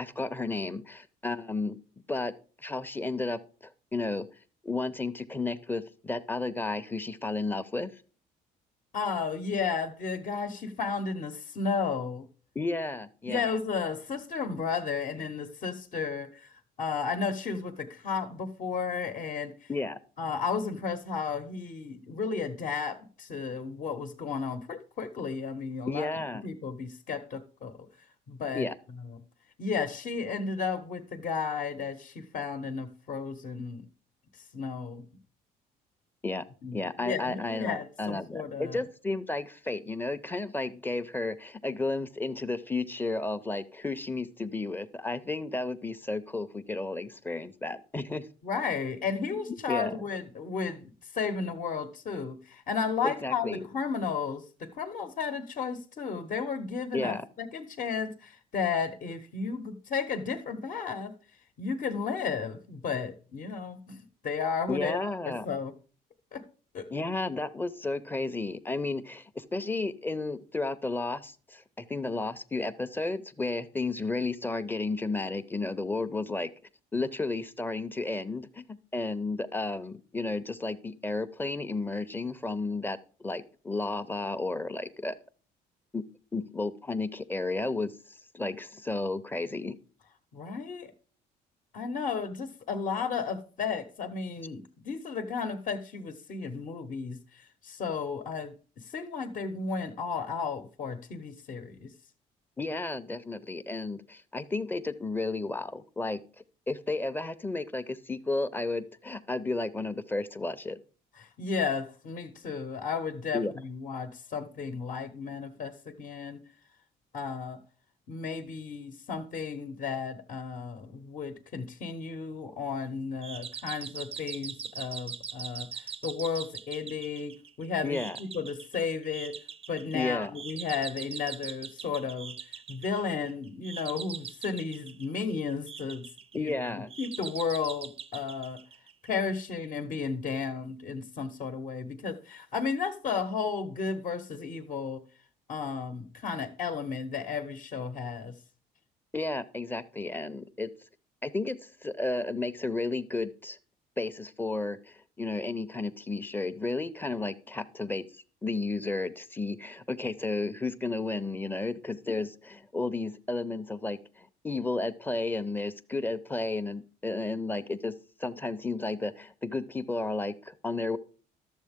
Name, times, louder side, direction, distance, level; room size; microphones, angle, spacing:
voice 1, 0.0-1.8 2.1-4.3 4.6-7.9 12.5-13.5 19.7-20.0 25.9-26.5 28.5-28.7 36.2-36.4 36.7-48.3 49.7-49.9 53.0-53.7 56.9-57.2 64.7-65.5 66.9-76.5 76.9-85.2 85.9-86.0 86.3-89.8 102.6-106.2 106.7-110.8 113.3-113.5 127.8-128.2 129.9-130.3 136.3-136.9 149.1-150.7 151.2-153.6 154.0-171.0, left 3 dB, 10° left, 0.6 m, -33 dB
voice 2, 8.9-12.2 13.3-19.7 20.2-26.1 26.4-27.7 28.3-28.7 29.0-29.2 29.6-33.9 34.3-35.0 36.6-38.8 48.4-61.1 61.6-65.7 66.3-66.4 66.7-66.9 90.3-90.9 91.7-101.9 111.2-116.4 117.1-117.6 118.1-129.3 129.7-136.0 136.3-138.6 139.1-145.0 145.5-148.4, left 5 dB, 50° left, 1.0 m, -33 dB
sound 1, 123.2-139.3, right 6 dB, 35° right, 0.5 m, -42 dB
12.0 x 7.2 x 3.6 m
cardioid pair, 110°, 17 cm